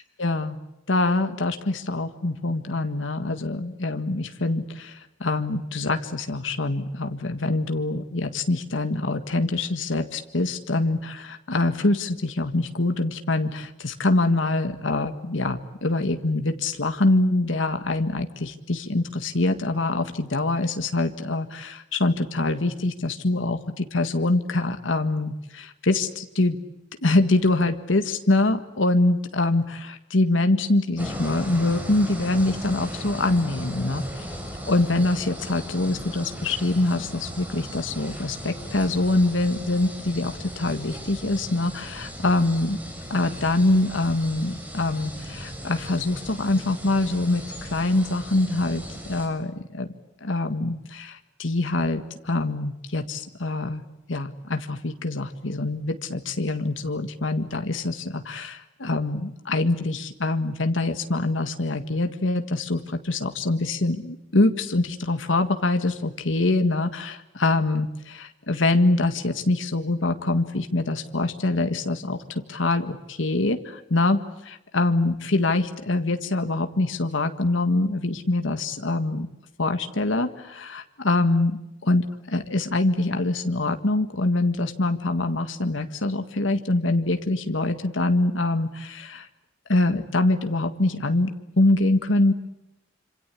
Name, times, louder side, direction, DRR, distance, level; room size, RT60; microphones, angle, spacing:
voice 1, 0.2-0.6 0.9-26.6 27.0-34.0 34.7-42.8 43.1-49.9 50.2-79.3 79.6-89.3 89.7-92.3, left 2 dB, 90° left, 7 dB, 1.8 m, -24 dB
sound 1, 31.0-49.3, equal, 10° right, 5.7 m, -37 dB
26.5 x 26.5 x 8.4 m, 0.91 s
head